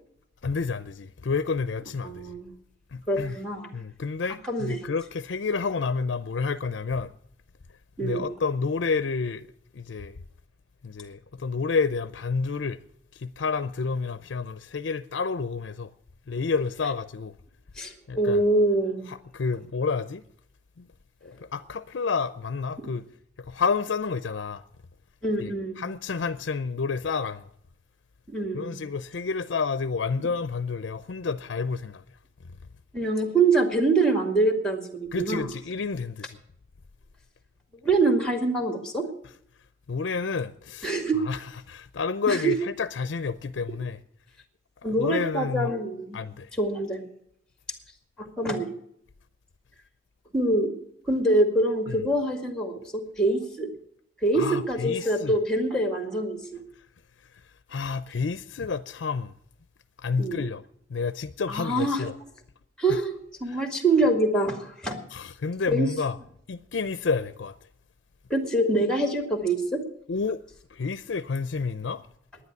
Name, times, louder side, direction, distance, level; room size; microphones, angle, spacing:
voice 1, 0.4-2.3 2.9-3.4 3.7-7.1 8.0-9.5 9.7-10.2 10.8-12.8 13.1-15.9 16.3-17.3 18.1-18.4 19.1-20.2 20.8-20.9 21.2-23.0 23.5-24.6 25.4-27.5 28.5-32.0 35.1-36.4 39.9-44.0 45.0-45.7 46.1-46.5 54.3-55.4 57.7-59.3 60.0-60.6 60.9-62.1 62.9-63.0 63.5-63.6 65.1-66.2 66.5-67.6 70.1-70.4 70.7-72.0, left 4 dB, 75° left, 0.5 m, -29 dB
voice 2, 2.0-2.5 3.1-3.7 4.5-4.8 8.0-8.3 17.8-19.0 22.8-22.9 25.2-25.9 28.3-28.8 32.9-35.5 37.8-39.0 40.8-41.2 42.3-42.5 44.8-46.2 46.6-47.0 48.2-48.7 50.3-50.7 51.1-53.7 54.2-56.6 60.2-60.4 61.5-62.1 62.8-63.1 63.4-65.0 65.7-65.9 68.3-69.8, right 2 dB, 5° left, 2.1 m, -25 dB
11.0 x 9.7 x 9.6 m
head